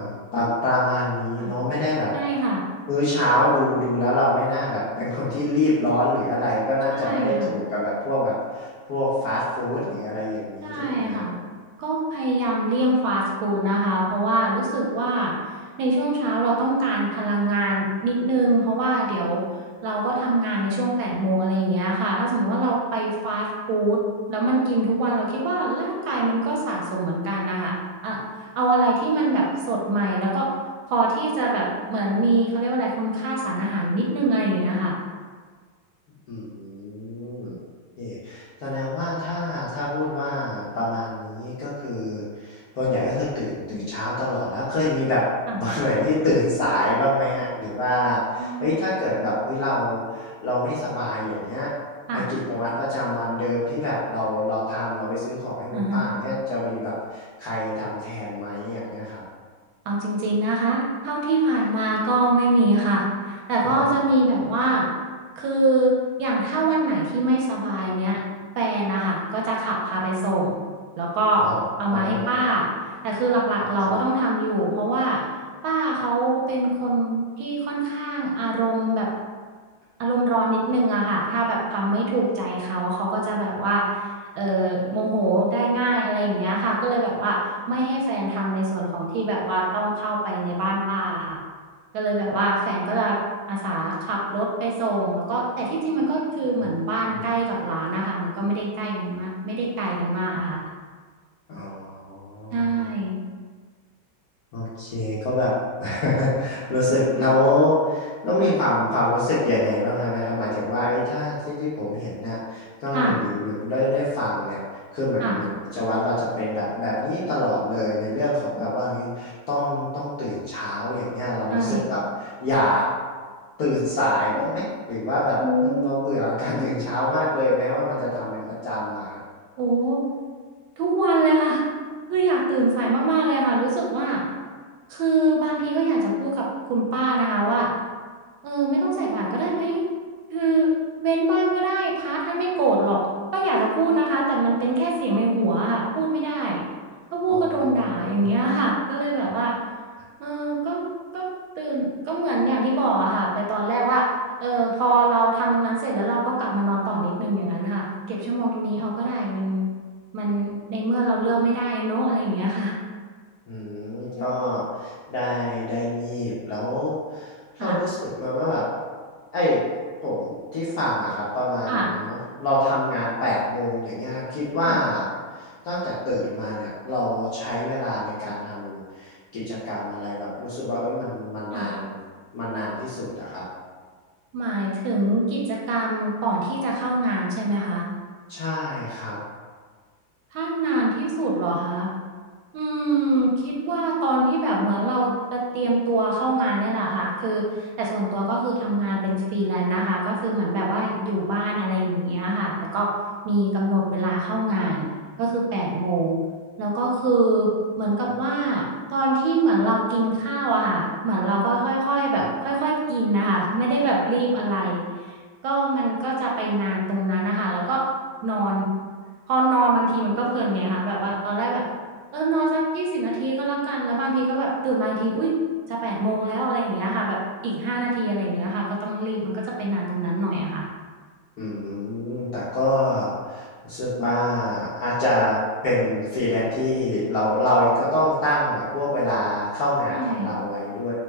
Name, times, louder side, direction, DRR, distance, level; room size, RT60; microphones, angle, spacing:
voice 1, 0.0-2.1 2.9-11.2 36.3-37.6 38.0-45.2 45.5-51.7 52.1-59.2 71.3-71.6 71.9-72.3 73.9-74.0 96.6-96.7 97.1-97.2 101.5-102.9 104.5-105.5 105.8-122.8 123.6-129.2 147.3-148.3 163.5-168.6 169.3-169.6 170.0-175.0 175.3-182.0 182.3-183.4 188.3-189.2 212.1-212.2 231.4-240.9, left 1 dB, 70° left, -9 dB, 1.0 m, -25 dB
voice 2, 2.1-2.6 6.9-7.5 10.6-11.4 11.8-15.3 15.8-19.4 19.8-24.0 24.3-27.7 28.0-28.2 28.6-30.5 30.9-35.0 45.5-45.6 48.4-48.8 52.1-52.2 55.7-56.0 59.9-64.9 65.4-68.2 68.6-70.6 71.0-71.5 71.8-75.2 75.6-79.1 80.0-91.4 91.9-93.2 93.5-100.6 102.5-103.2 107.2-107.3 108.4-108.5 112.9-113.1 115.2-115.4 121.5-121.8 125.4-125.8 129.6-130.1 130.8-131.6 132.1-134.2 134.9-137.7 138.4-139.8 140.3-140.7 141.0-143.0 143.3-146.6 147.1-149.5 150.2-150.9 151.1-151.3 151.6-154.1 154.4-159.7 160.1-162.7 167.6-167.8 171.7-171.9 174.6-174.8 181.5-181.7 184.3-187.8 190.3-191.9 192.5-202.9 203.2-204.8 205.2-206.2 206.6-207.5 207.8-208.7 208.9-214.8 215.4-217.8 218.2-218.7 219.3-221.6 222.1-225.3 225.7-230.7 239.9-240.3, right 2 dB, 80° right, -2 dB, 1.4 m, -23 dB
3.3 x 2.0 x 3.3 m, 1.5 s
omnidirectional pair, 2.2 m